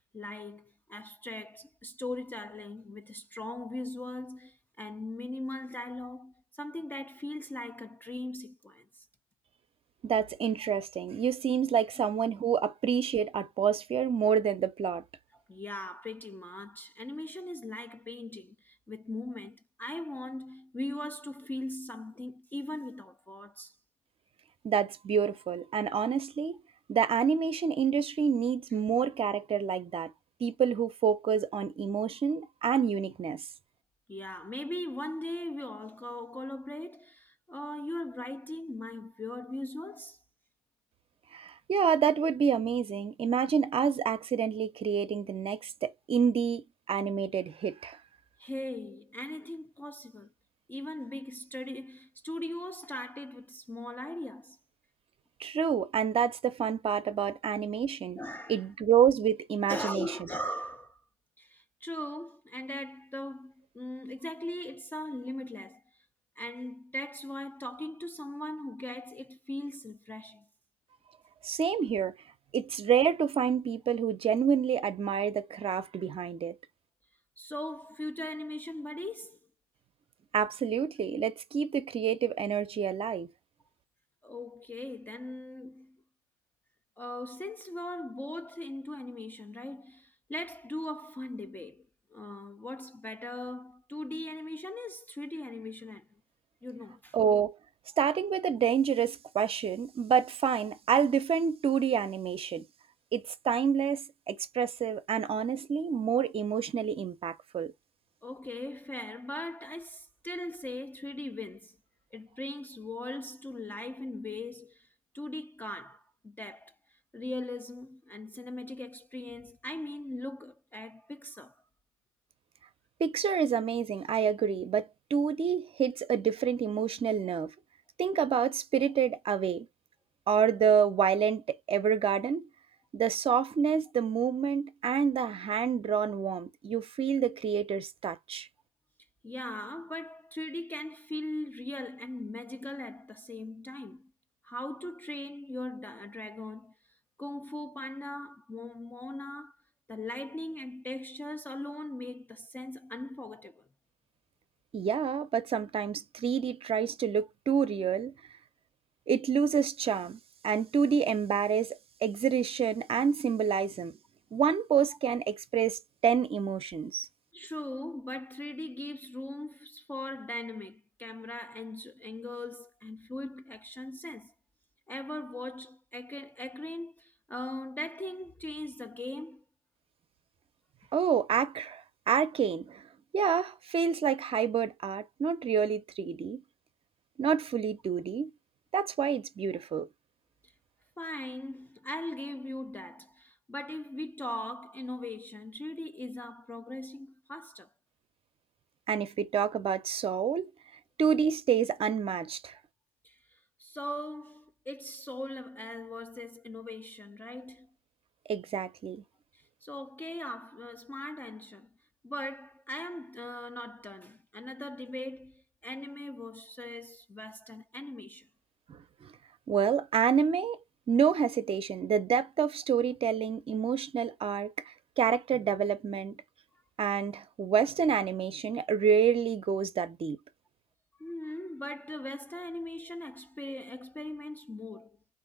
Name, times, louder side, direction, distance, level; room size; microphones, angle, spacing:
voice 1, 0.1-9.1 15.5-23.8 34.1-40.2 48.4-50.3 50.7-54.6 58.2-58.6 59.7-61.0 61.4-66.1 66.4-70.5 77.4-79.4 84.2-86.0 87.0-96.1 96.6-97.2 108.2-111.8 112.1-114.9 115.1-121.6 139.2-144.1 144.4-149.6 149.9-153.7 167.3-174.3 174.9-179.4 190.4-190.5 191.0-197.7 203.0-207.7 209.3-211.7 212.0-218.3 226.5-226.6 231.0-235.0, left 1 dB, 10° left, 0.3 m, -40 dB
voice 2, 10.0-15.0 24.6-26.6 26.9-30.1 30.4-33.5 41.3-48.0 55.4-58.2 58.5-60.3 71.4-72.2 72.5-76.6 80.3-83.3 97.1-97.6 98.0-102.6 103.1-107.7 123.0-127.5 128.0-129.7 130.3-132.5 132.9-138.5 154.7-158.1 159.1-163.9 164.3-167.1 180.9-186.4 187.2-188.3 188.7-189.9 198.9-200.5 201.0-202.6 208.3-209.0 218.7-219.1 219.5-220.6 220.9-226.2 226.8-230.2, right 7 dB, 30° right, 0.6 m, -28 dB
3.6 x 2.6 x 3.9 m
supercardioid pair, 100°, 18 cm